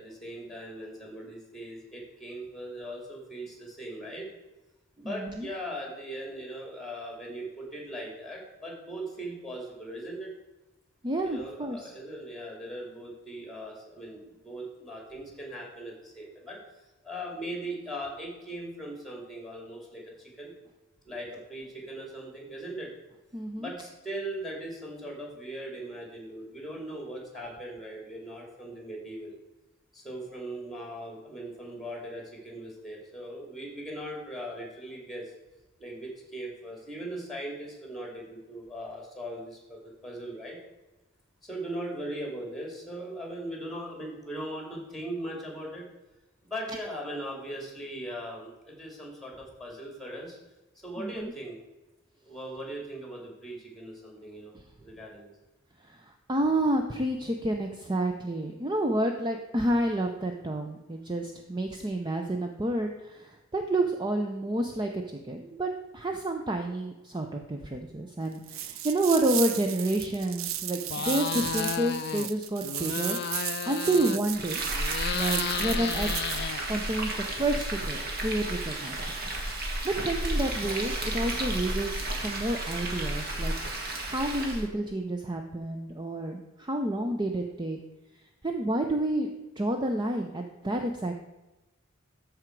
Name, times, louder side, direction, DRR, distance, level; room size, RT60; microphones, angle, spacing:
voice 1, 0.0-4.3 5.0-10.3 11.2-16.6 17.0-20.5 21.0-22.9 23.5-29.4 29.9-35.3 35.8-40.6 41.4-45.9 46.4-50.4 50.8-51.6 52.2-55.3, right 1 dB, ahead, 0 dB, 2.8 m, -39 dB
voice 2, 5.0-5.5 11.0-11.9 23.3-23.7 51.0-51.3 55.8-73.2 73.6-74.6 75.1-76.1 76.7-78.9 79.8-83.5 84.1-87.8 88.4-89.3 89.6-91.2, right 1 dB, 20° right, 4 dB, 0.6 m, -29 dB
sound 1, 68.4-76.5, right 11 dB, 80° right, 0.6 m, -35 dB
sound 2, 70.9-72.3 72.6-74.4 74.7-77.0, left 9 dB, 55° left, 0.3 m, -33 dB
Frying (food), 74.3-84.7, right 1 dB, 50° right, 1.8 m, -32 dB
13.5 x 5.0 x 4.6 m, 1.1 s
head